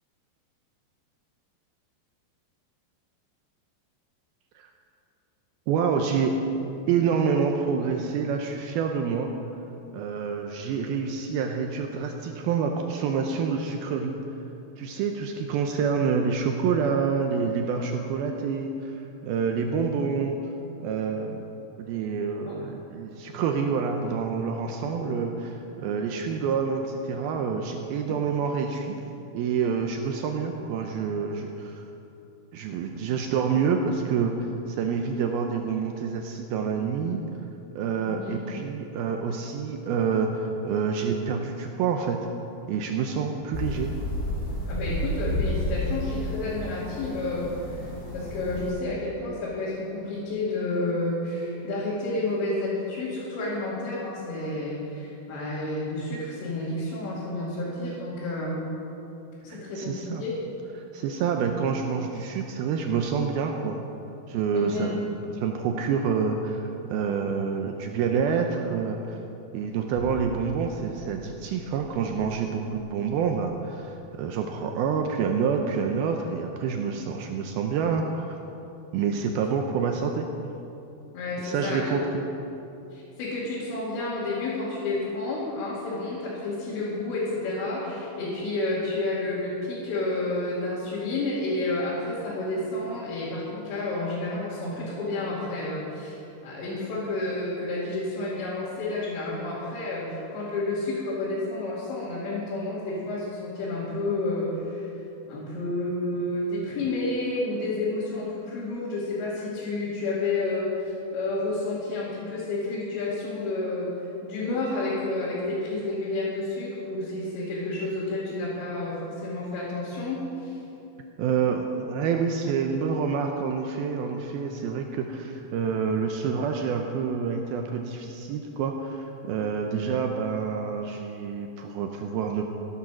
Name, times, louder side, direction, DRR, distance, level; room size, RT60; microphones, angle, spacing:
voice 1, 5.7-6.4 6.9-9.3 9.9-14.2 14.8-20.4 20.8-21.4 21.8-29.0 29.3-31.8 32.5-37.2 37.8-42.3 42.7-43.9 59.5-60.2 60.9-63.8 64.3-69.2 69.5-73.9 74.2-78.4 78.9-80.3 81.4-82.2 121.2-132.6, right 6 dB, 90° right, 3 dB, 2.2 m, -27 dB
voice 2, 38.1-38.4 44.7-58.6 59.4-60.4 64.5-64.9 81.1-81.9 82.9-104.9 105.3-113.9 114.2-120.6 129.7-129.8, left 2 dB, 75° left, -9 dB, 4.7 m, -30 dB
sound 1, 43.5-48.7, left 1 dB, 50° left, 0.6 m, -31 dB
sound 2, 70.0-76.1, left 1 dB, 15° left, 1.4 m, -46 dB
14.5 x 11.0 x 6.3 m, 2.8 s
omnidirectional pair, 5.3 m